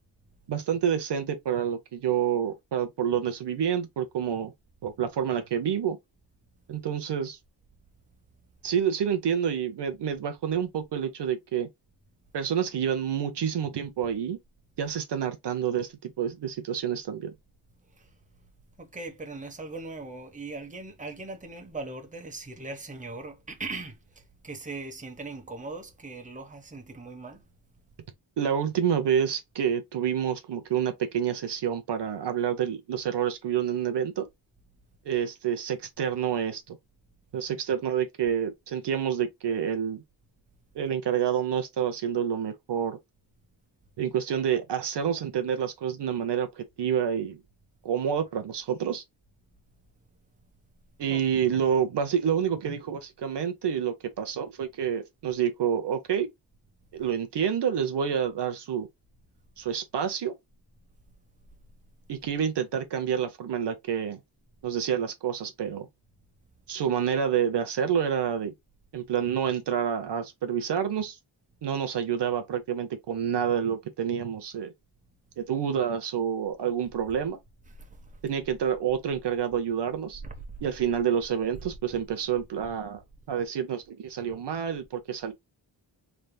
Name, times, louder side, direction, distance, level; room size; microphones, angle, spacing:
voice 1, 0.5-4.5 4.8-6.0 6.7-7.4 8.6-11.7 12.3-14.4 14.8-17.3 28.4-34.3 35.0-36.8 37.3-40.0 40.7-43.0 44.0-47.4 47.8-49.0 51.0-56.3 56.9-58.9 59.6-60.3 62.1-64.2 64.6-65.9 66.7-68.5 68.9-71.2 71.6-74.7 75.4-77.4 78.2-80.2 80.6-83.0 83.3-85.3, right 8 dB, 65° right, 0.8 m, -28 dB
voice 2, 18.8-27.4 51.1-51.2 77.6-78.2 80.2-80.8 81.5-82.0, right 3 dB, 15° right, 1.1 m, -40 dB
4.0 x 3.4 x 2.2 m
wide cardioid pair, 145°, 46 cm